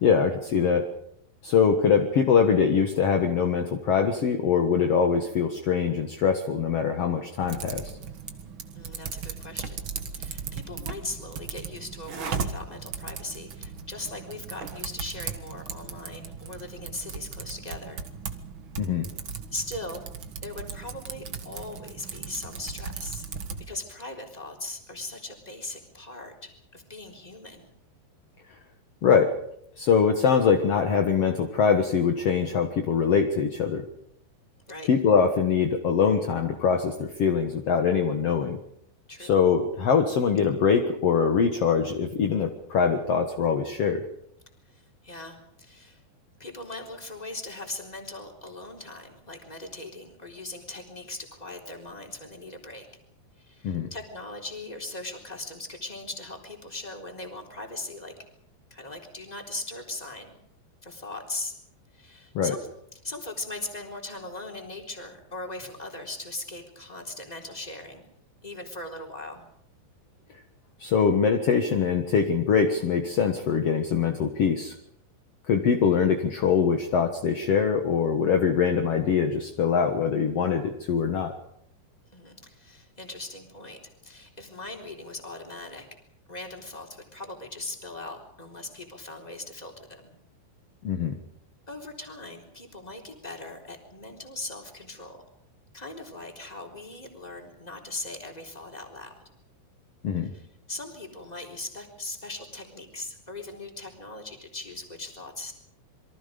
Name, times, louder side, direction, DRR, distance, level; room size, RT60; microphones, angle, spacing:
voice 1, 0.0-0.9 1.4-7.9 18.8-19.1 29.0-29.4 29.8-33.8 34.9-38.6 39.2-44.0 53.6-53.9 62.4-62.6 70.8-74.7 75.5-81.3 90.8-91.2 100.0-100.3, left 6 dB, 55° left, 5 dB, 1.7 m, -23 dB
Typing, 7.4-23.7, right 6 dB, 65° right, 1.2 m, -37 dB
voice 2, 8.7-9.9 10.1-18.0 19.5-20.1 20.4-23.3 23.7-27.7 34.7-34.9 39.1-39.3 44.7-46.0 46.4-52.9 53.4-58.1 58.7-60.4 60.8-61.5 61.9-62.7 63.0-68.0 68.4-69.5 82.1-85.9 86.3-90.2 91.7-95.2 95.7-99.1 100.1-105.5, left 2 dB, 10° left, 2 dB, 3.5 m, -39 dB
27.5 x 23.0 x 5.2 m, 0.72 s
omnidirectional pair, 4.8 m